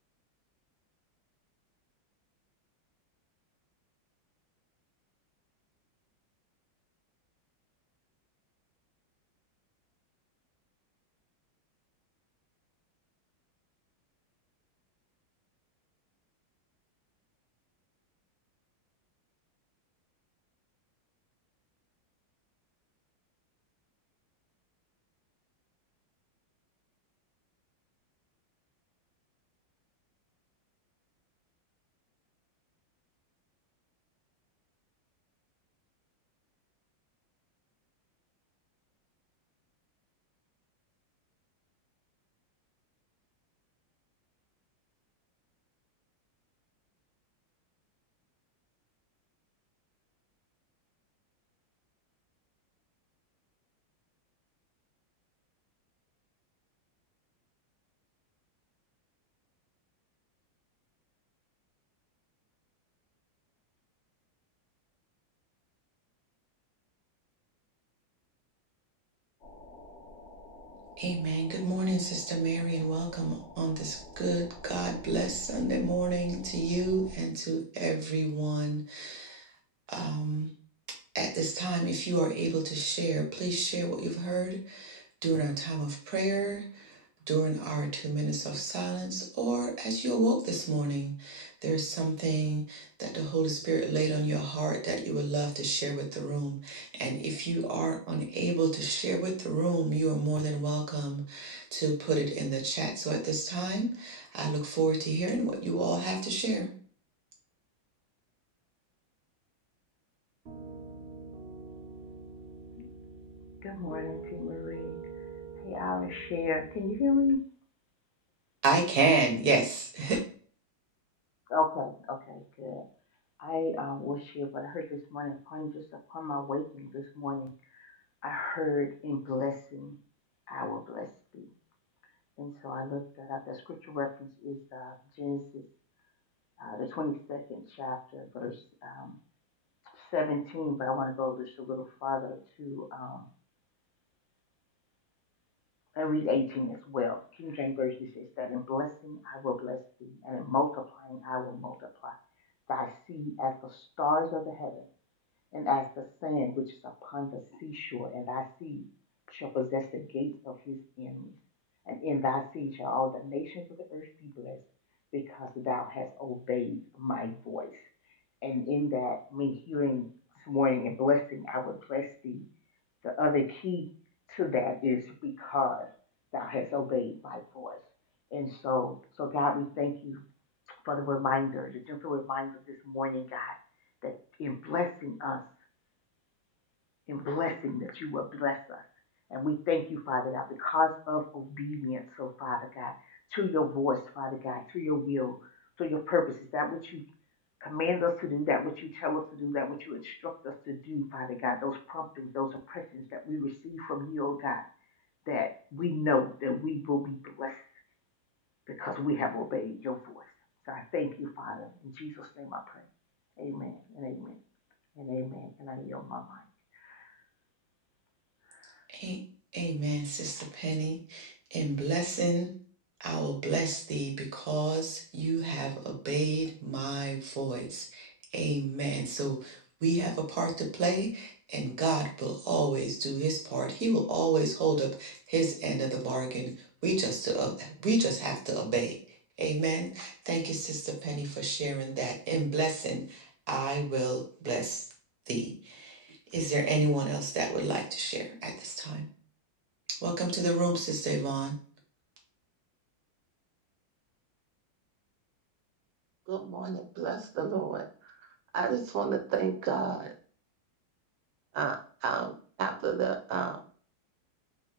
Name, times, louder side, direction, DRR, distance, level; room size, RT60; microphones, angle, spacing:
sound 1, 69.4-77.2, left 1 dB, 40° left, 1.3 m, -48 dB
voice 1, 71.0-79.4 79.9-80.5 81.1-87.0 87.3-106.7 118.6-120.2 218.9-219.2 219.5-222.5 223.0-239.0 239.4-244.8 245.3-249.1 249.9-251.5, right 3 dB, 55° right, 2 dB, 1.4 m, -30 dB
Piano, 110.5-117.3, right 4 dB, 75° right, 0.5 m, -44 dB
voice 2, 113.6-114.9 115.6-117.5 121.5-122.8 123.4-125.8 126.1-128.0 128.2-130.0 130.5-131.1 131.3-131.5 132.4-135.6 136.6-139.2 139.9-143.3 145.9-152.2 152.7-154.9 155.5-158.8 159.3-161.3 161.9-163.6 163.9-164.6 165.1-167.9 168.4-170.1 170.4-172.4 173.0-173.9 174.3-175.9 176.3-177.8 178.3-180.2 180.8-183.6 184.0-185.4 187.1-188.8 189.3-195.5 195.8-197.0 197.6-204.6 205.3-207.6 208.7-210.3 210.6-212.9 213.4-214.3 215.0-216.4 216.7-217.1 218.5-218.8, left 3 dB, 75° left, 5 dB, 1.2 m, -33 dB
voice 3, 256.3-257.8 258.5-260.1 261.5-263.6, right 6 dB, 90° right, 6 dB, 1.5 m, -31 dB
3.9 x 3.5 x 2.9 m, 0.43 s
omnidirectional pair, 2.2 m